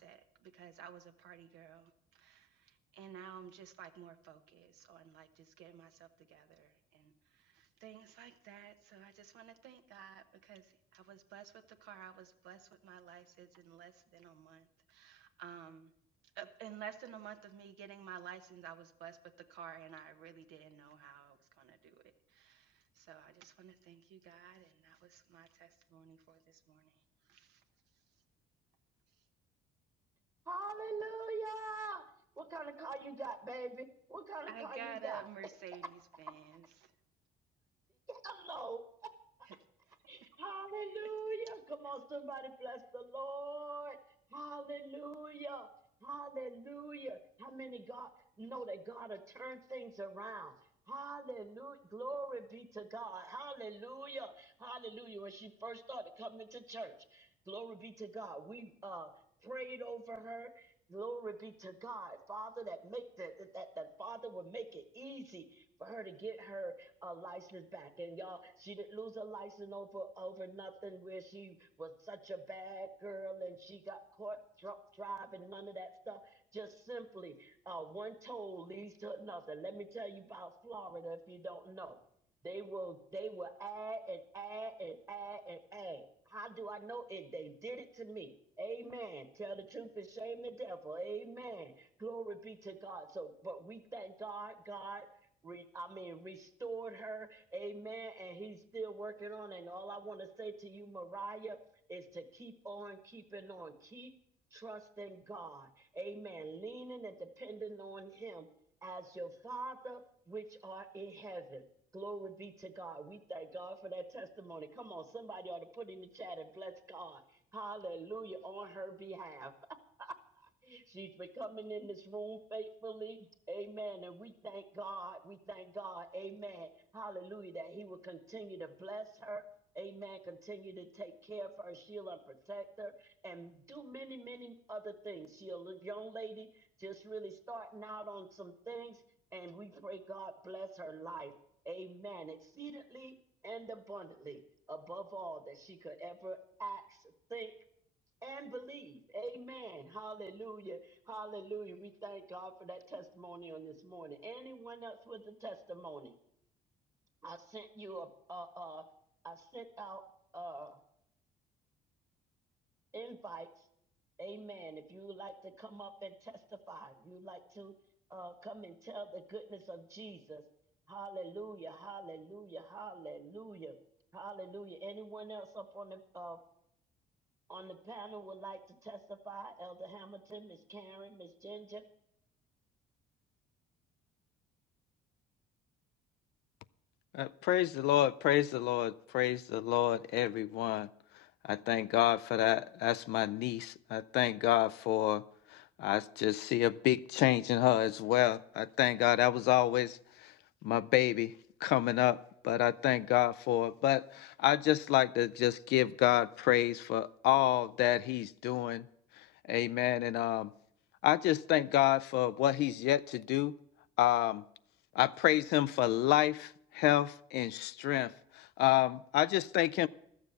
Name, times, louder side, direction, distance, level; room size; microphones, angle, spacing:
voice 1, 0.0-1.9 2.2-2.5 2.9-7.1 7.5-10.7 10.9-11.5 11.8-15.9 16.4-19.2 19.5-22.0 22.3-22.7 23.0-26.4 26.7-26.9 27.3-27.6 34.5-36.6, right 9 dB, 90° right, 1.0 m, -52 dB
voice 2, 30.5-32.1 32.4-35.3 38.1-39.1 40.1-44.0 44.3-45.7 46.0-50.5 50.9-59.1 59.4-82.0 82.4-95.1 95.4-101.6 101.9-104.1 104.5-108.5 108.8-111.6 111.9-117.2 117.5-129.4 129.7-139.0 139.3-141.3 141.6-143.2 143.4-144.4 144.7-147.6 148.2-156.1 157.2-158.9 159.2-160.0 160.3-160.8 162.9-163.7 164.2-167.7 168.1-170.4 170.9-173.8 174.1-176.4 177.5-181.8, right 2 dB, 20° right, 1.2 m, -45 dB
voice 3, 187.1-190.9 191.4-195.2 195.5-200.3 200.6-201.3 201.6-202.2 202.4-208.9 209.5-210.5 211.0-213.5 214.0-214.4 215.0-219.9, left 14 dB, 75° left, 0.4 m, -29 dB
12.5 x 7.2 x 8.1 m
cardioid pair, 110°, 17 cm